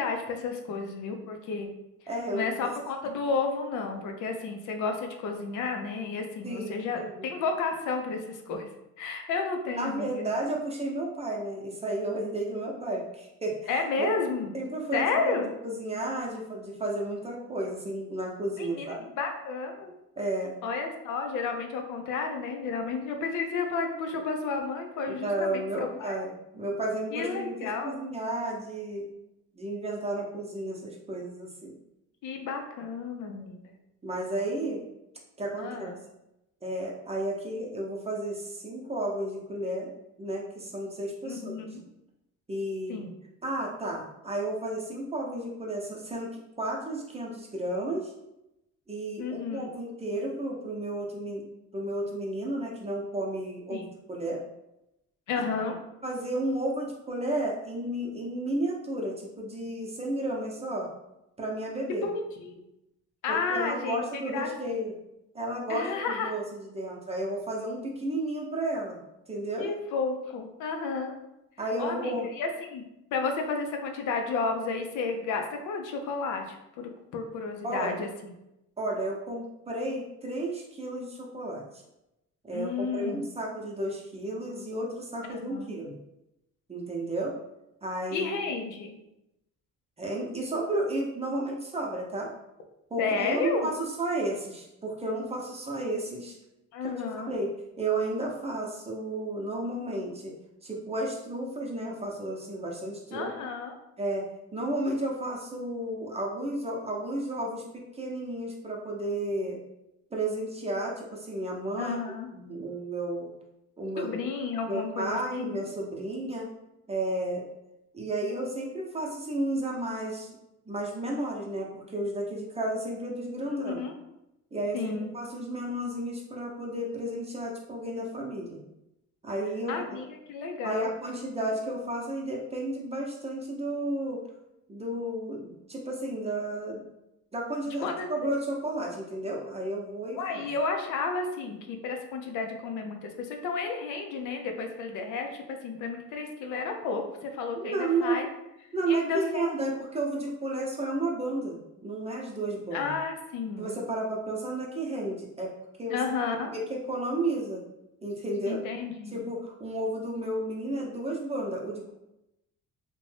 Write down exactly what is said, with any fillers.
com essas coisas, viu? Porque É, não é eu, só por conta do ovo, não. Porque assim, você gosta de cozinhar, né? E assim, você sim. já tem vocação para essas coisas. Eu não tenho, Na amiga. verdade, eu puxei meu pai, né? Isso aí eu herdei do meu pai, porque É eu mesmo? sempre fui de, fa- de Sério? cozinhar, de, fa- de fazer muita coisa, assim, na cozinha, Menina, que sabe? bacana. É, Olha só, geralmente é o contrário, né? Geralmente eu pensei que você ia falar que puxou para sua mãe, foi não, justamente meu seu pai. pai. Meu pai sempre Que gostou muito de legal, cozinhar, de, de inventar na cozinha, essas coisas assim. que bacana, menina. Mas aí, o que Ah, acontece? É, aí aqui eu vou fazer cinco ovos de colher, né? Que são de seis pessoas. uhum, E. sim. Ah, tá. Aí eu vou fazer cinco ovos de colher, sendo que quatro de quinhentos gramas e um ovo Uhum, inteiro pro, pro meu outro, men- pro meu outro menino, né? Que não come ovo sim. de colher. Aham. Fazer um ovo de colher em, mi- em miniatura, tipo de cem gramas só, para minha Que bebê. bonitinho. Porque Ah, ela gente, gosta que do gracinha. recheio. Ela gosta do doce de dentro. Aí eu vou fazer um pequenininho para ela, Que entendeu? fofo. Aham. Aí Ô, eu amiga, e vou. assim, pra você fazer essa quantidade de ovos aí, você gasta quanto de chocolate? Por, por curiosidade, Olha, assim. olha, eu comprei três quilos de chocolate. É, eu comprei um Hum, saco de dois quilos e outro saco de um aham. quilo, entendeu? E Aí, rende? é, e, sobrou, e normalmente sobra, tá? Porque aí eu não Sério? faço só esses, porque eu não faço só esses que eu te Aham. falei. Eu ainda faço normalmente, tipo as trufas, né? Eu faço assim bastante trufa. Aham. É, normalmente eu faço alguns, o- alguns ovos pequenininhos para poder presentear, tipo assim, minha mãe, Aham. o meu, o meu, Sobrinho, meu alguma coisa pai, assim? minha sobrinha. É, e aí eu sempre faço assim uns a mais, mais menores, né? Porque os daqui de casa sempre é dos grandão. Uhum. E aí eu sempre Sim. faço uns menorzinhos para poder presentear, tipo, alguém da família. Aí eu, Amiga, que Aí a legal. quantidade que eu faço aí depende bastante do, do tipo assim, da, da De quantidade que quantas sobrou de chocolate, entendeu? Aí eu vou e Uai, faço. eu achava assim que para essa quantidade de comer muitas pessoas, então ele rende, né? Depois que ele derrete, tipo assim, pra mim que três quilos era pouco. Você falou que ainda Não, não, faz não, e não é ainda que você. renda, é porque ovo de colher só é uma banda, não é as duas bandas. Ah, Se sim. você parar para pensar, não é que rende, é porque você Aham, meio que economiza, entendeu? entendi. Tipo, um ovo do meu menino é duas bandas, o de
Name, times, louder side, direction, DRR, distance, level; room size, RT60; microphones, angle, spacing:
voice 1, 0.0-1.7 2.3-8.7 9.0-10.3 13.7-14.5 14.9-15.5 18.6-19.9 20.6-26.1 27.1-27.9 32.2-33.7 35.6-35.9 41.2-41.9 42.9-43.1 49.2-49.7 53.7-53.9 55.3-55.8 61.9-62.6 63.2-64.0 64.3-64.8 65.7-66.3 69.6-71.1 71.8-78.1 82.5-83.2 85.3-85.7 88.1-89.0 93.0-93.7 96.7-97.3 103.1-103.8 111.8-112.3 114.0-115.6 123.5-123.9 124.7-125.1 129.7-130.9 137.7-138.1 140.2-148.3 148.9-149.5 152.7-153.7 155.9-156.5 158.5-159.3, left 4 dB, 85° left, 4 dB, 0.5 m, -32 dB
voice 2, 2.1-2.7 6.4-7.3 9.7-13.6 14.0-14.1 14.5-19.1 20.2-20.5 25.1-29.1 29.5-31.8 34.0-34.8 35.4-35.9 36.6-39.9 40.2-41.6 42.5-43.0 43.4-48.1 48.9-51.4 51.7-54.4 56.0-60.9 61.4-62.1 63.3-64.9 65.3-69.0 69.3-69.7 71.6-72.3 77.6-78.0 78.8-81.6 82.4-86.0 86.7-87.3 87.8-88.3 90.0-92.3 92.9-96.4 96.8-96.9 97.3-97.5 97.8-100.3 100.6-103.5 104.0-109.6 110.1-113.3 113.8-114.1 114.7-116.5 116.9-117.4 117.9-120.3 120.7-123.8 124.5-128.6 129.2-129.8 130.6-134.2 134.7-136.8 137.3-140.5 147.5-148.3 148.7-152.9 153.6-156.0 156.5-157.6 158.0-158.6 159.1-161.9, right 1 dB, 20° right, -2 dB, 0.6 m, -32 dB
2.6 x 2.2 x 3.2 m, 0.88 s
cardioid pair, 90°, 30 cm